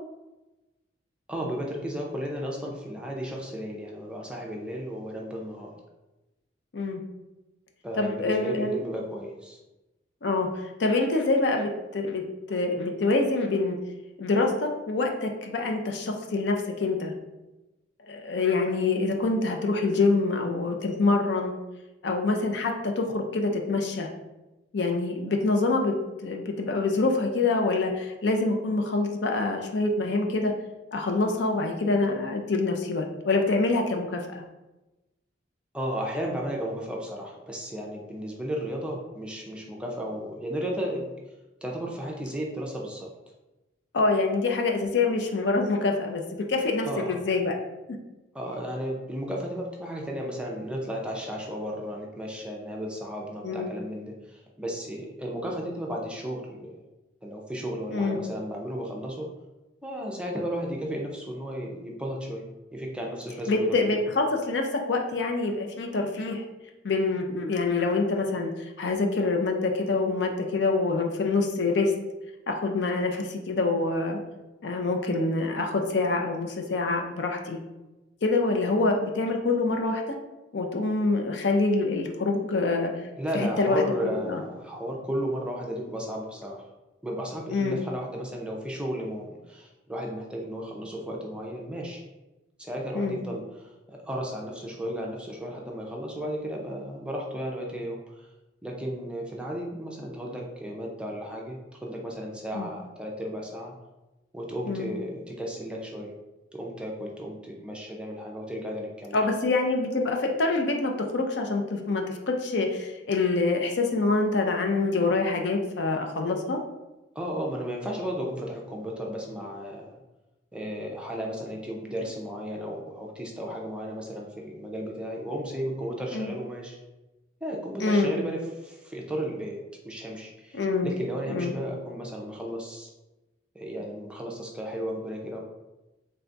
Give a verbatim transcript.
آه، بيبقى تركيزي أقوى لإن أنا أصلًا في العادي شخص ليلي، يعني بابقى صاحي بالليل وبانام بالنهار. إمم. طب فبالنسبة لي بالليل آآ بيبقى كويس. آه، طب أنت إزاي بقى بت بت بتوازن بين دراستك ووقتك بقى أنت الشخصي لنفسك أنت؟ آآ يعني إذا كنت هتروح الgym أو تتمرّن أو مثلًا حتى تخرج كده تتمشى، يعني بتنظّمها بت بتبقى بظروفها كده والّا لازم أكون مخلّص بقى شوية مهام كده أخلّصها وبعد كده أنا أدّي لنفسي وقت، والّا بتعملها كمكافأة؟ آه، أحيانًا باعملها كمكافأة بصراحة، بس يعني بالنسبة لي الرياضة مش مش مكافأة و يعني الرياضة تعتبر في حياتي زي الدراسة بالضبط. آه، يعني دي حاجة أساسية مش مجرّد مكافأة، بس بتكافئ آه، نفسك آه. إزاي بقى؟ آه، يعني المكافأة دي بقى بتبقى حاجة تانية مثلًا نطلع نتعشى عشوة برّه، نتمشى، نقابل صحابنا، بتاع إمم. كلام من ده. بس المكافأة دي بتبقى بعد الشغل، لو في شغل والّا حاجة إمم. مثلًا باعمله باخلّصه، آه، ساعتها بقى الواحد يكافئ نفسه إن هو يتبسط شوية، يفِك عن نفسه شوية زي ما بت بيقولوا كده. بتخصّص لنَفْسك وقت يعني يبقى في ترفيه بين م يعني لو أنت مثلًا هاذاكر مادة كده ومادة كده وفي النُص rest آخُد م نَفَسي كده و آآ ممكن آخُد ساعة أو نُص ساعة براحتي كده والّا هو بتعمل كُلّه مرّة واحدة وتقوم خالي ال الخروج آه، لا، في لأ، حتّة لوحده؟ حوار آه. حوار كُلّه مرّة واحدة دي بيبقى صعب بصراحة، بيبقى صعب إلا إمم. في حالة واحدة مثلًا لو في شغل م الواحد محتاج إن هو يخلّصه في وقت معيّن ماشي، ساعتها الواحد إمم. يفضل قرَص على نَفْسه شوية، وييجي على نَفْسه شوية لحد أمّا يخلّص وبعد كده يبقى براحته يعني بقية اليوم. لكن في العادي مثلًا تاخد لك مادة والّا حاجة، تاخد لك مثلًا إمم. ساعة، تلات أرباع ساعة وتقوم ت إمم. تكسِّل لك شوية، تقوم تاكل، تقوم تتمشى، تعمل حاجة وترجع تاني آه، تكمّل. بس يعني بتبقى في إطار البيت ما بتخرجش عشان تف ما تفقدش الإحساس إن هو أنت أنا عندي ورايا حاجات فأخلّصها؟ آه، آه، ما أنا ما ينفعش برضه أكون فاتح الكمبيوتر باسمع آآ حلقة مثلًا يوتيوب درس معيّن أو أو test أو حاجة معيّنة مثلًا في المجال بتاعي وأقوم سايب الكمبيوتر إمم. شغّال وماشي. لأ، الكمبيوتر إمم. شغّال يبقى أنا في إطار البيت مش هامشي. إمم. لكن لو أنا هامشي إمم. بقى أكون مثلًا مخلّص يعني مخلّص تاسكاية حلوة كبيرة كده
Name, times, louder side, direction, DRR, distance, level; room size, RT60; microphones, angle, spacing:
voice 1, 1.3-5.8 7.8-9.6 35.7-41.1 41.6-43.1 46.8-47.3 48.3-56.8 57.2-59.3 59.8-63.8 83.2-86.7 87.0-92.0 92.6-98.3 98.6-103.7 104.3-106.1 106.5-109.1 117.2-120.0 120.5-126.8 127.4-132.9 133.5-135.4, equal, 5° right, -2 dB, 0.4 m, -34 dB
voice 2, 7.9-8.7 10.2-12.2 12.5-13.8 14.2-17.1 18.1-21.6 22.0-24.1 24.7-26.0 26.2-30.5 30.9-34.4 43.9-47.6 53.4-53.7 57.9-58.2 63.5-66.4 66.8-68.5 68.8-71.9 72.5-74.2 74.6-77.6 78.2-80.0 80.5-82.9 83.3-84.4 87.5-87.8 92.9-93.2 102.5-102.7 104.7-104.9 109.1-116.6 126.1-126.3 127.8-128.1 130.5-130.9 131.3-131.5, left 3 dB, 65° left, 2 dB, 0.5 m, -26 dB
3.4 x 2.3 x 3.9 m, 1.0 s
head